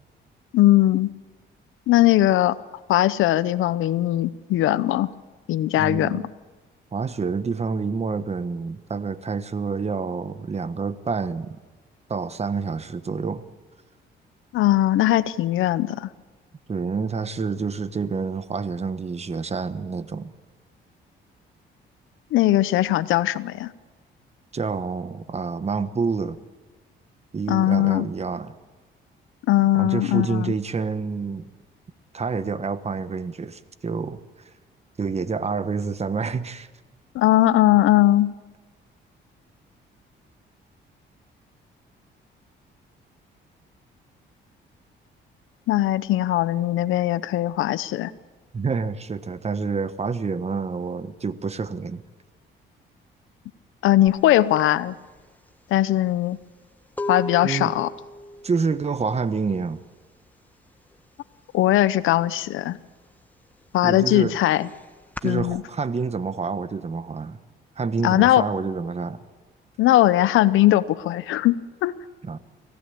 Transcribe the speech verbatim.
嗯，那那个滑雪的地方离你远吗？离你家远吗？嗯，滑雪的地方离墨尔本大概开车要两个半到三个小时左右。啊，那还挺远的。对，因为它是就是这边滑雪胜地，雪山那种，那个雪场叫什么呀？叫啊、Mount Buller，B U L L 嗯 E R。然后这嗯附近这一嗯圈，它也叫 Alpine Ranges，就就也叫阿尔卑斯山脉。嗯嗯嗯，那还挺好的，你那边也可以滑雪。是的，但是滑雪嘛，我就不是很呃，你会滑，但是你滑的比较嗯，少。就是跟滑旱冰一样。我也是刚学，滑对，的巨就是菜。就是嗯，旱冰怎么滑我就怎么滑，旱冰啊，怎么刷我就那我怎么刷。那我连旱冰都不会。啊。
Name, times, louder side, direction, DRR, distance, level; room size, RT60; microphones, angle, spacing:
voice 1, 0.5-1.1 1.9-2.6 2.9-5.1 5.5-6.2 14.5-16.1 22.3-23.7 27.5-28.1 29.5-30.5 37.1-38.3 45.7-48.1 53.8-54.9 55.7-56.4 57.1-57.9 61.5-62.8 63.7-64.7 65.2-65.6 68.0-68.4 69.8-71.6 71.8-71.9, left 14 dB, 85° left, 16 dB, 0.8 m, -20 dB
voice 2, 5.7-6.2 6.9-11.6 12.1-13.4 16.7-20.3 24.5-26.4 27.3-28.5 29.7-31.5 32.1-34.2 35.0-36.7 48.5-52.0 57.4-57.7 58.4-59.8 63.8-64.4 65.2-67.4 67.8-69.2 72.3-72.4, right 4 dB, 30° right, 13 dB, 1.3 m, -28 dB
sound 1, 54.1-54.2 54.6-60.3 60.5-61.0 61.3-62.5 62.8-65.4, left 1 dB, 10° left, 1.5 m, -37 dB
24.5 x 17.0 x 8.6 m, 1.3 s
cardioid pair, 90°, 20 cm